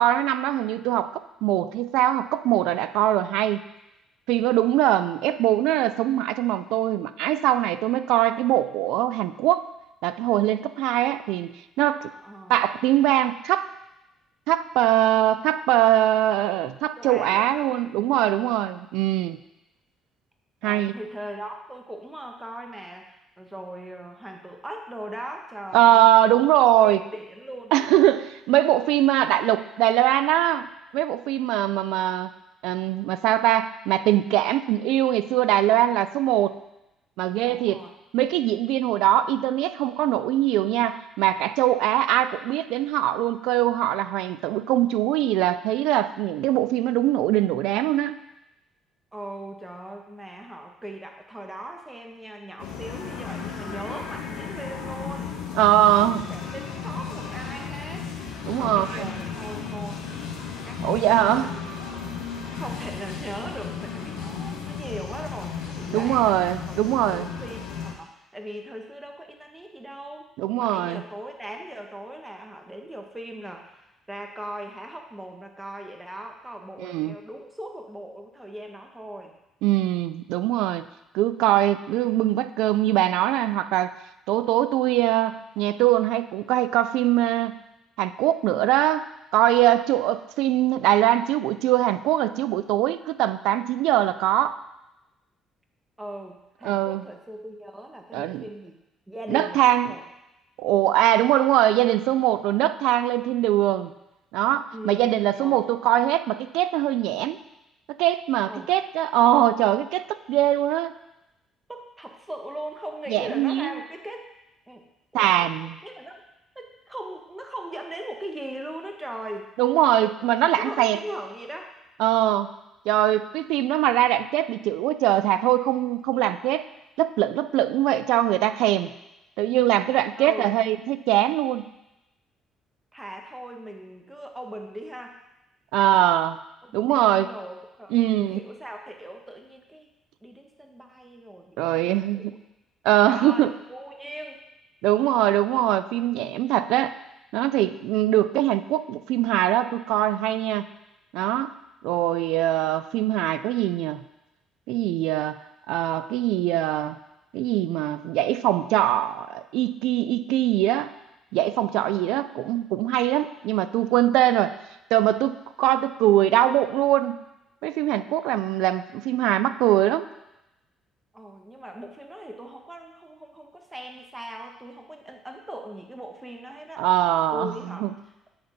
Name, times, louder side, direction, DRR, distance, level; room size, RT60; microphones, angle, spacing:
voice 1, 0.0-3.6 4.3-9.7 10.0-12.1 12.5-13.7 14.5-19.4 20.6-20.9 25.7-27.0 27.7-30.7 30.9-32.3 32.6-36.6 37.2-37.8 38.1-48.2 55.6-56.3 58.4-59.1 60.8-61.5 65.9-67.3 70.4-71.0 76.8-77.2 79.6-80.8 81.1-83.9 84.3-87.6 88.0-94.6 96.6-97.0 98.1-98.4 99.3-99.9 100.6-103.9 104.3-107.4 107.9-110.9 113.1-113.7 115.1-115.7 119.6-121.0 122.0-122.5 122.9-126.7 127.0-128.9 129.4-131.7 135.7-136.4 136.7-137.3 137.9-138.4 141.6-142.3 142.8-143.5 144.8-146.9 147.3-150.6 151.1-151.5 151.8-154.0 154.7-155.4 155.7-157.0 157.3-160.9 161.3-164.6 164.9-167.2 167.6-170.0 176.8-177.5 177.8-177.9, right 14 dB, 80° right, 14 dB, 0.3 m, -22 dB
voice 2, 12.2-12.6 17.0-17.7 20.6-26.4 26.8-27.7 37.4-37.9 49.1-55.4 56.0-58.1 58.6-60.1 60.6-61.8 62.2-66.3 66.7-70.3 70.5-79.3 96.0-98.8 99.1-100.0 104.7-105.7 108.5-108.7 111.7-114.2 114.7-114.8 115.1-116.2 116.5-119.5 120.0-120.1 120.5-121.7 130.2-130.5 132.9-135.2 136.6-139.9 140.2-142.4 143.0-144.4 162.0-162.2 171.1-176.8 177.3-177.8, right 1 dB, 15° right, 3 dB, 1.4 m, -39 dB
sound 1, 52.6-67.9, left 6 dB, 90° left, 1.1 m, -34 dB
8.8 x 3.9 x 5.2 m, 0.93 s
supercardioid pair, 65°, 0 cm